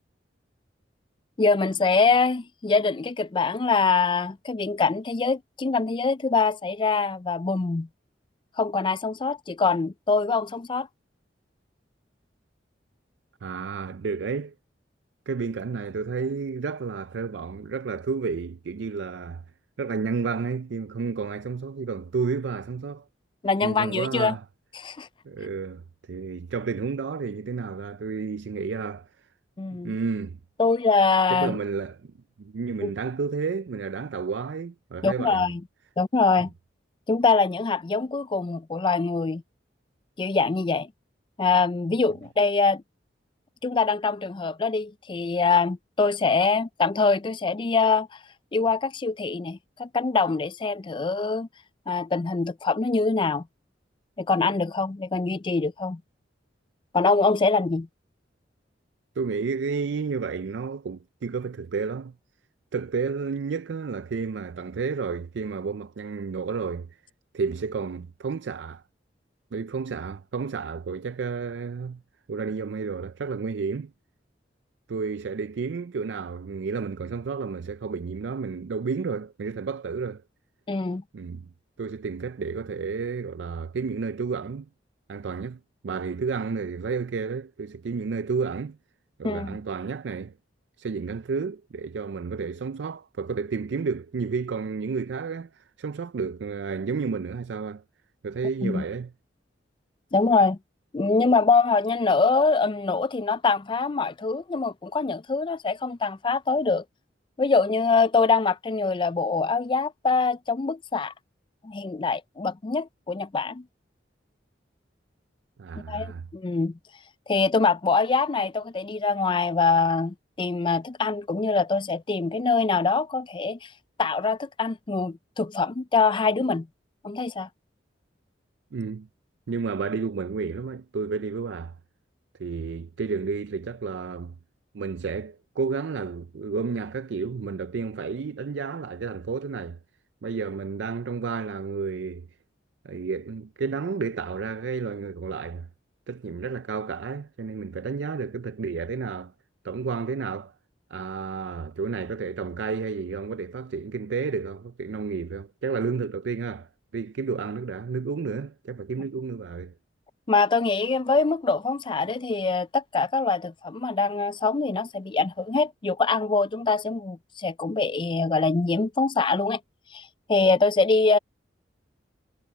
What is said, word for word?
Giờ mình sẽ giả định cái kịch bản là cái viễn cảnh thế giới chiến tranh thế giới thứ ba xảy ra và bùm, không còn ai sống sót, chỉ còn tôi với ông sống sót. À, được ấy. Cái biên cảnh này tôi thấy rất là thơ vọng, rất là thú vị, kiểu như là rất là nhân văn ấy, khi mà không còn ai sống sót, chỉ còn tôi với bà sống sót. Là nhân Nhưng văn không dữ chưa? có. Ừ, thì trong tình huống đó thì như thế nào ra tôi suy nghĩ ha. Ừ. Ừm, Tôi chắc là là mình là như mình đáng cứu thế, mình là đáng tạo hóa ấy, phải đúng thấy vậy rồi, không? đúng rồi. Chúng ta là những hạt giống cuối cùng của loài người, kiểu dạng như vậy. À, ví dụ đây, à, chúng ta đang trong trường hợp đó đi thì à, tôi sẽ tạm thời tôi sẽ đi à, đi qua các siêu thị này, các cánh đồng để xem thử à, tình hình thực phẩm nó như thế nào, để còn ăn được không, để còn duy trì được không. Còn ông ông sẽ làm gì? Tôi nghĩ cái như vậy nó cũng chưa có phải thực tế lắm. Thực tế nhất á, là khi mà tận thế rồi, khi mà bom hạt nhân nổ rồi, thì mình sẽ còn phóng xạ. Bởi vì phóng xạ phóng xạ của chắc uh, uranium hay rồi đó rất là nguy hiểm. Tôi sẽ đi kiếm chỗ nào nghĩ là mình còn sống sót, là mình sẽ không bị nhiễm đó, mình đâu biến rồi, mình sẽ thành bất tử rồi. Ừ. Ừ. Tôi sẽ tìm cách để có thể gọi là kiếm những nơi trú ẩn an toàn nhất. Bà thì thức ăn thì thấy ok đấy, tôi sẽ kiếm những nơi trú ẩn Ừ. gọi là an toàn nhất này, xây dựng căn cứ để cho mình có thể sống sót và có thể tìm kiếm được, nhiều khi còn những người khác á, sống sót được à, giống như mình nữa hay sao anh? Tôi thấy như Ừ. vậy ấy. Đúng rồi. Nhưng mà bom hạt nhân nổ ầm nổ thì nó tàn phá mọi thứ, nhưng mà cũng có những thứ nó sẽ không tàn phá tới được. Ví dụ như ờ, tôi đang mặc trên người là bộ áo giáp ờ, chống bức xạ hiện đại bậc nhất của Nhật Bản. Đấy. À, Ừ. Thì tôi mặc bộ áo giáp này tôi có thể đi ra ngoài và tìm à, thức ăn, cũng như là tôi sẽ tìm cái nơi nào đó có thể tạo ra thức ăn, nguồn thực phẩm cho hai đứa mình. Ông thấy sao? ừ. Nhưng mà bà đi một mình nguy hiểm lắm ấy, tôi phải đi với bà. Thì trên đường đi thì chắc là mình sẽ cố gắng là gom nhặt các kiểu. Mình đầu tiên phải đánh giá lại cái thành phố thế này. Bây giờ mình đang trong vai là người cái đấng để tạo ra cái loài người còn lại mà. Trách nhiệm rất là cao cả ấy. Cho nên mình phải đánh giá được cái thực địa thế nào, tổng quan thế nào, à, chỗ này có thể trồng cây hay gì không, có thể phát triển kinh tế được không, phát triển nông nghiệp được không. Chắc là lương thực đầu tiên ha, đi kiếm đồ ăn nước đã, nước uống nữa, chắc phải kiếm nước uống nữa bà ơi. Mà tôi nghĩ với mức độ phóng xạ đấy thì à, tất cả các loài thực phẩm mà đang à, sống thì nó sẽ bị ảnh hưởng hết. Dù có ăn vô chúng ta sẽ sẽ cũng bị gọi là nhiễm phóng xạ luôn ấy. Thì tôi sẽ đi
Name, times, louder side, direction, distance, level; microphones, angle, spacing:
voice 1, 1.4-7.9 8.6-10.9 23.4-24.3 24.7-25.1 29.6-29.9 30.6-31.6 32.8-32.9 35.0-35.6 36.0-36.5 37.1-39.4 40.2-40.9 41.4-42.8 43.6-48.1 48.5-51.5 51.9-53.5 54.2-56.0 56.9-57.9 80.7-81.0 89.2-89.6 98.6-98.8 100.1-100.6 100.9-106.8 107.4-111.1 111.6-113.6 115.9-116.8 117.3-123.7 124.0-126.7 127.0-127.5 160.3-169.6 169.9-171.2, left 4 dB, 25° left, 0.4 m, -24 dB
voice 2, 13.4-14.5 15.3-19.4 19.8-23.1 23.6-24.4 25.2-29.1 29.7-30.4 31.3-35.5 59.2-62.1 62.7-66.9 67.3-68.8 69.5-72.0 72.3-73.9 74.9-80.2 81.1-81.5 81.8-84.7 85.1-88.8 89.2-90.3 90.8-97.8 98.2-99.1 115.6-116.3 128.7-129.1 129.5-131.7 132.4-134.4 134.7-139.8 140.2-142.3 142.8-145.7 146.1-149.3 149.6-150.5 150.9-159.7, right 5 dB, 70° right, 0.4 m, -31 dB
head